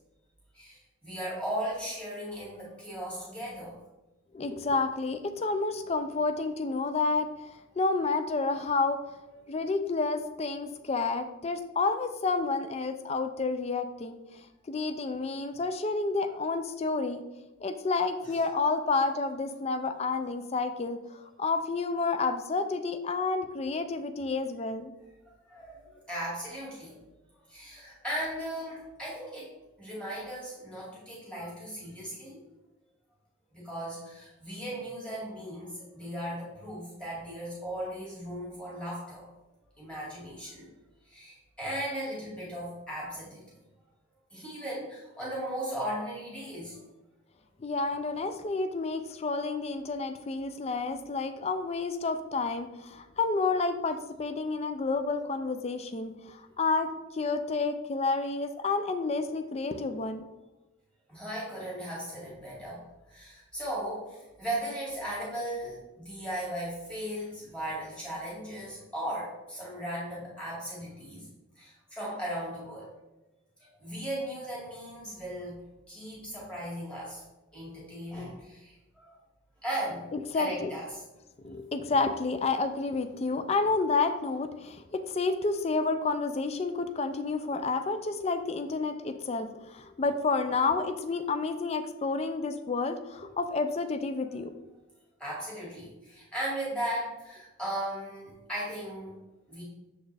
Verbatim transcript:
We are all sharing in the chaos together. Exactly. It's almost comforting to know that no matter how ridiculous things get, there's always someone else out there reacting, creating memes, or sharing their own story. It's like we are all part of this never ending cycle of humor, absurdity, and creativity as well. Absolutely. And um, I think it reminds us not to take life too seriously because weird news and memes, they are the proof that there's always room for laughter, imagination, and a little bit of absurdity, even on the most ordinary days. Yeah, and honestly, it makes scrolling the internet feels less like a waste of time and more like participating in a global conversation, a chaotic, hilarious, and endlessly creative one. I couldn't have said it better. So, whether it's animal D I Y fails, viral challenges, or some random absurdities from around the world, weird news and memes will keep surprising us, entertaining, and connect Exactly. us. Exactly, I agree with you. And on that note, it's safe to say our conversation could continue forever, just like the internet itself. But for now, it's been amazing exploring this world of absurdity with you. Absolutely. And with that, um, I think we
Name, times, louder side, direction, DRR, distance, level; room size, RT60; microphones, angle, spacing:
voice 1, 0.5-3.7 9.3-9.4 15.3-15.4 18.2-18.4 25.3-27.0 27.3-29.5 29.8-32.4 33.5-39.2 39.8-40.7 41.1-43.4 44.3-46.8 51.2-51.3 61.1-71.3 71.6-73.0 73.6-75.6 75.9-77.2 77.5-79.2 79.6-80.1 80.3-81.0 95.2-99.2 99.5-99.6, right 1 dB, 5° left, -7 dB, 2.0 m, -37 dB
voice 2, 4.3-7.3 7.8-9.0 9.5-17.2 17.6-24.9 47.6-60.2 80.1-80.7 81.4-94.5, left 3 dB, 30° left, 10 dB, 0.3 m, -30 dB
7.0 x 4.3 x 3.3 m, 1.0 s
head